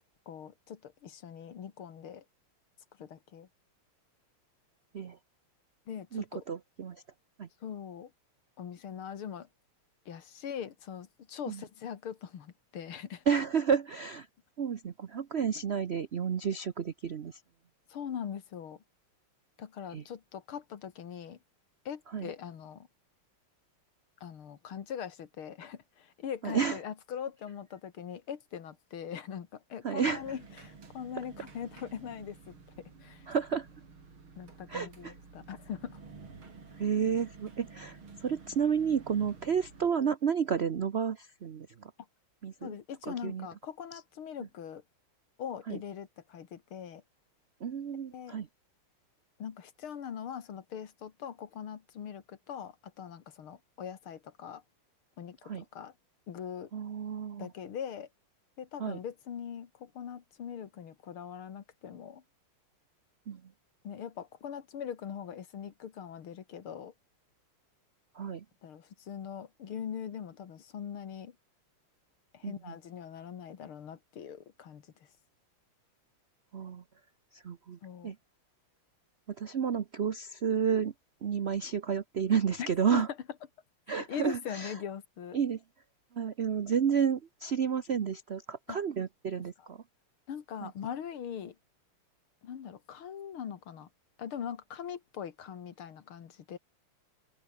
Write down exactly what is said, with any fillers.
こうちょっと一緒に煮込んで作るだけえ、で、ちょっといいこと聞きました。はい。そうお店の味もやし、その超うん。節約と思って。そうですね。ごひゃくえんしないでよんじゅっしょくできるんですよね。そうなんですよ。だからえ、ちょっと買った時に、えっはい。てあのあの勘違いしてて、家帰はい。ってあ作ろうって思った時にえってなって、なんかえはい。こんなにこんなにカレー食べないですってなった感じでした。ええ、そう、え、それちなみに、このペーストはな、何かで伸ばすんですか？水そうです。一とか応なん牛乳とか。かココナッツミルクをはい。入れるって書いてて、うーん、で、はい。なんか必要なのはそのペーストとココナッツミルクと、あとはなんかそのお野菜とかお肉はい。とか具あだけで、で、多あ、は分い。別にココナッツミルクにこだわらなくても、うん、ね、やっぱココナッツミルクの方がエスニック感は出るけど、はい。だろう普通の牛乳でも多分そんなに変なうん、味にはならないだろうなっていう感じです。ああ、すごい。え、そう。私もあの、教室に毎週通っているんですけど、いいですよね、業ス。いいです。はい。でも全然知りませんでした。か、あ、缶で売ってるんですか？なんかなんか、丸い、なんだろう、缶なのかなあ、でもなんか紙っぽい缶みたいな感じで、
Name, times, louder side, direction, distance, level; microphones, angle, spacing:
voice 1, 0.3-2.2 3.0-3.5 5.9-6.4 7.6-8.1 8.6-9.5 10.1-13.2 17.9-18.8 19.6-21.4 21.9-22.9 24.2-33.3 34.4-36.0 42.6-44.8 45.4-47.0 48.1-48.4 49.4-54.6 55.2-55.9 56.3-56.7 57.4-58.1 58.6-62.2 63.8-66.9 68.6-71.4 72.3-74.9 77.8-78.1 82.6-82.7 82.9-83.0 84.1-85.4 88.7-88.8 90.3-91.6 92.4-93.9 94.2-96.6, left 8 dB, 75° left, 2.6 m, -41 dB
voice 2, 6.1-7.0 7.4-7.5 11.5-11.6 13.3-14.3 14.6-17.4 19.9-20.0 22.1-22.3 26.4-26.8 29.8-30.2 33.3-33.7 34.7-35.1 36.8-41.9 42.4-42.7 43.1-43.5 45.7-45.8 47.6-48.5 55.4-55.6 56.7-57.5 58.8-59.0 63.3-63.4 68.1-68.4 72.4-72.7 76.5-76.8 77.3-78.2 79.3-80.9 81.2-83.1 83.9-84.8 85.3-85.6 86.1-89.8 90.6-90.7, right 7 dB, 90° right, 0.5 m, -31 dB
sound 1, 30.0-39.9, right 4 dB, 70° right, 4.6 m, -52 dB
omnidirectional pair, 2.4 m